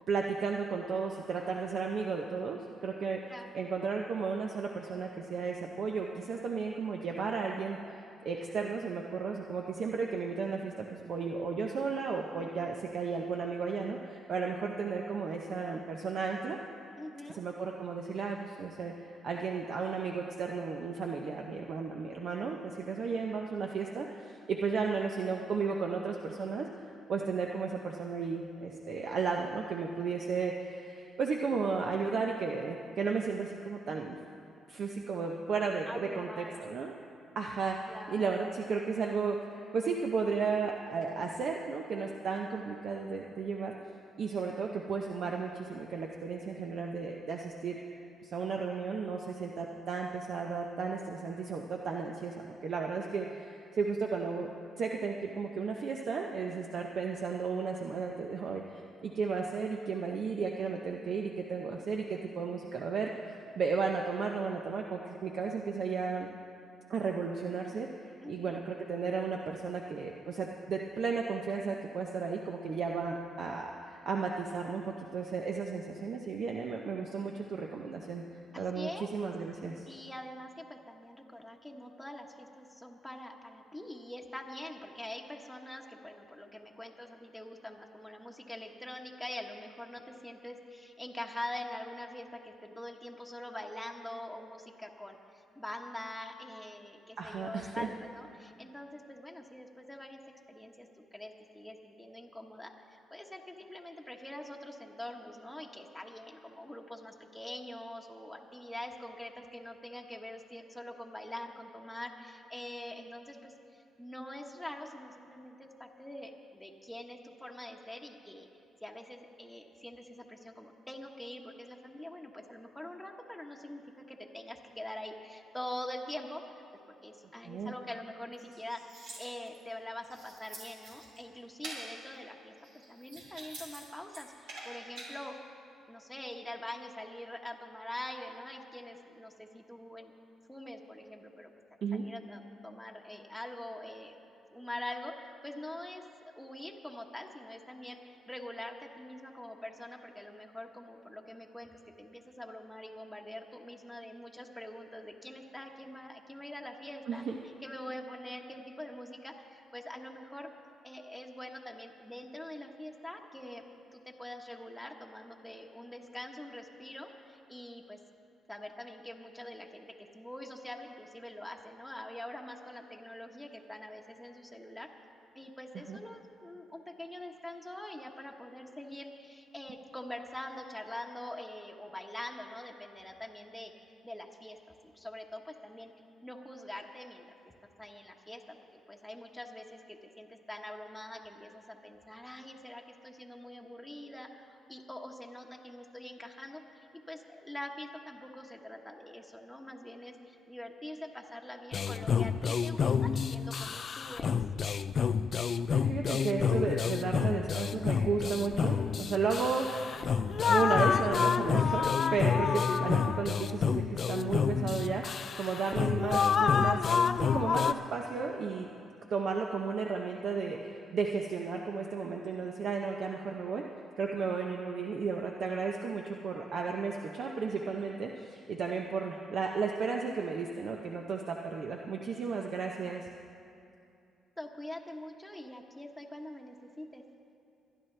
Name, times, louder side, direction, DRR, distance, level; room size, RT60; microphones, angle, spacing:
voice 1, 0.1-3.2 3.5-16.6 17.3-26.7 27.1-34.2 34.7-36.9 37.4-43.8 44.2-54.5 54.8-66.3 66.9-67.9 68.3-79.9 97.2-97.9 127.4-127.7 141.8-142.0 157.1-157.3 175.9-176.0 205.7-210.1 210.5-215.0 215.4-218.7 219.1-223.6 224.0-233.0, right 5 dB, 60° right, 1 dB, 0.7 m, -34 dB
voice 2, 3.3-3.6 17.0-17.4 35.9-36.6 37.9-38.4 68.2-68.6 78.5-79.1 79.9-100.2 100.5-118.5 118.8-123.8 124.1-126.5 126.9-132.5 132.9-135.3 135.9-140.1 140.5-141.5 141.9-144.2 144.5-146.0 146.4-157.2 157.6-160.5 160.8-163.6 163.9-168.0 168.5-174.9 175.3-183.7 184.0-185.9 186.2-187.4 187.8-188.6 188.9-204.3 234.4-237.0, left 1 dB, 5° left, 0 dB, 1.2 m, -44 dB
sound 1, 128.3-129.6 130.0-131.2 131.6-131.9 132.6-133.8 134.1-135.1, right 2 dB, 85° right, 3.5 m, -46 dB
A Silly Vocal Tune, 201.7-217.7, left 6 dB, 50° left, 0.4 m, -29 dB
23.0 x 11.0 x 3.3 m, 2.6 s
cardioid pair, 90°, 0 cm